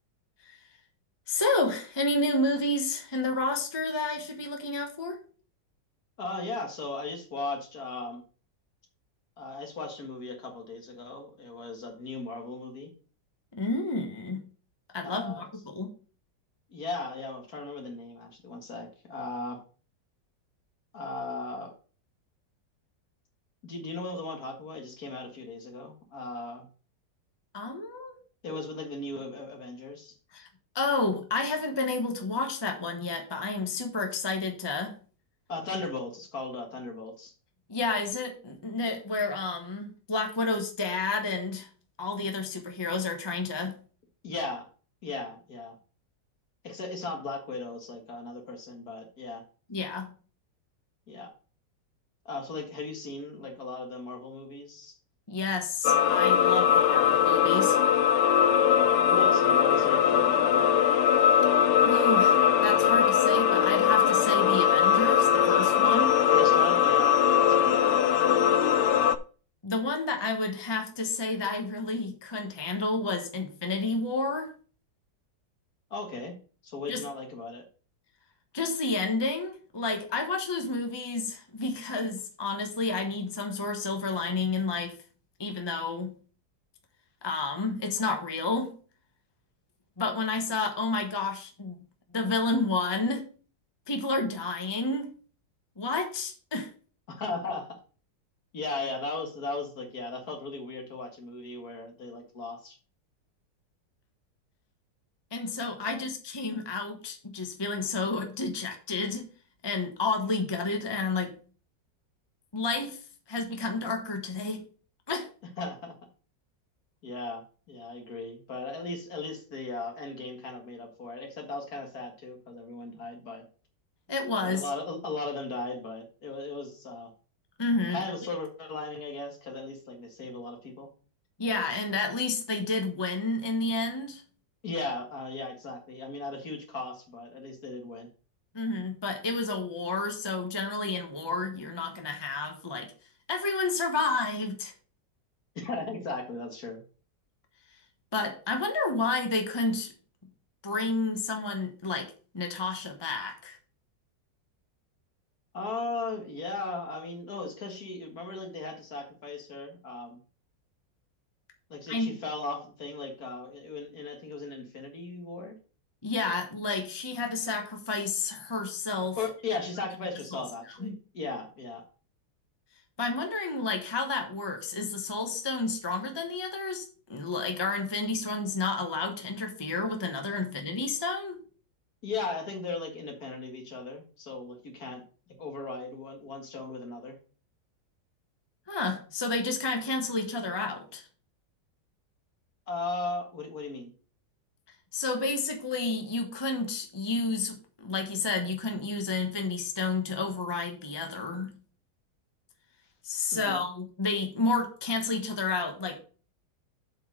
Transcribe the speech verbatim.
So, any new movies in the roster that I should be looking out for? Uh, yeah, so I just watched um uh, I just watched a movie a couple days ago. It was a new Marvel movie. Mm, I love Uh, Marvel. yeah, yeah, I'm trying to remember the name actually. One sec. Uh, uh, do, do you know what the one I'm talking about? It just came out a few days ago. Uh, Um, it was with like the new A- A- Avengers. oh, I haven't been able to watch that one yet, but I am super excited to. Uh, Thunderbolts. It's called uh, Thunderbolts. Yeah, is it n- where um Black Widow's dad and all the other superheroes are trying to? Yeah, yeah, yeah. Except it's not Black Widow. It's like another person, but yeah, Yeah. yeah. Uh, so like, have you seen like a lot of the Marvel movies? Yes, I love the Marvel movies. Cool. So what was your favorite one? Ooh, that's hard to say, but I'd have to say the Avengers, the first one. First one? Yeah, that's a good one. The one that I would have to say that I really couldn't handle was Infinity War. Okay. So what did you Just not like about it? just the ending. Like I watch those movies because honestly, I need some sort of silver lining in life, even though um it's not real. But when I saw, oh my gosh, the villain won, people are dying. What? Yeah, yeah, that was that was like yeah, that felt really weird to watch a movie where they like lost. And so I just came out just feeling so dejected and oddly gutted and like life has become darker today. Yeah, yeah, I agree. But at least at least the uh, end game kind of made up for it. Except that was kind of sad too because everyone died, but It like a was. lot of a lot of them died, but it was it was uh, kind of a hmm silver lining, I guess, because at least like they saved a lot of people. Yeah, and at least they did win in the end. Yeah, uh, yeah, exactly. I mean, at a huge cost, but at least they did win. hmm But it was a war, so generally in war, you're not gonna have like everyone survived. Exactly, that's true. But I wonder why they couldn't bring someone like Natasha back. Uh, yeah. I mean, no, it's because she remember like they had to sacrifice her. Um, like like she I fell off the thing. Like uh, in, in I think it was an Infinity Ward. Yeah, like she had to sacrifice herself Or yeah, she for the sacrificed Soul herself Stone. actually. Yeah, yeah. But I'm wondering like how that works. Is the Soul Stone stronger than the others? Like are Infinity Stones not allowed to interfere with another Infinity Stone? Yeah, I think they're like independent of each other. So like you can't like override one one stone with another. Huh. So they just kind of cancel each other out. Uh, what what do you mean? So basically you couldn't use, like you said, you couldn't use an Infinity Stone to override the other. Mm-hmm. So they more cancel each other out. Like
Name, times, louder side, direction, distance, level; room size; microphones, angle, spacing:
voice 1, 1.3-5.2 13.5-14.4 14.9-15.3 15.6-15.9 27.5-28.1 30.3-30.5 30.7-34.9 37.7-41.7 42.0-43.8 49.7-50.1 55.3-57.8 61.8-66.2 69.6-74.5 76.9-77.0 78.5-85.0 85.4-86.1 87.2-88.7 90.0-91.8 92.1-93.3 93.9-95.1 95.8-96.7 105.3-109.3 109.6-111.3 112.5-113.0 113.3-114.6 115.1-115.3 124.1-124.6 127.6-128.0 131.4-134.2 138.5-142.9 143.3-144.7 148.1-149.9 150.6-153.6 161.9-162.1 166.0-169.2 170.3-170.4 170.8-171.0 173.0-181.4 188.7-191.1 194.9-201.5 203.0-206.0, left 3 dB, 15° left, 1.0 m, -30 dB
voice 2, 6.2-8.3 9.4-12.9 15.0-15.5 16.7-19.6 20.9-21.7 23.6-26.7 28.4-30.2 35.5-37.3 44.2-44.7 45.0-45.8 46.6-49.4 51.1-51.3 52.3-55.0 59.1-60.6 66.2-68.0 75.9-76.4 76.6-77.7 97.1-97.8 98.5-102.8 105.8-106.0 115.6-115.9 117.0-123.5 124.4-127.1 127.9-130.9 134.6-138.1 145.6-146.8 155.5-160.2 161.7-165.6 169.2-171.8 182.0-185.0 185.3-187.2 192.7-193.9 203.3-203.7, left 3 dB, 55° left, 2.1 m, -37 dB
sound 1, 55.8-69.2, left 9 dB, 75° left, 1.1 m, -21 dB
7.8 x 4.6 x 6.2 m
omnidirectional pair, 1.9 m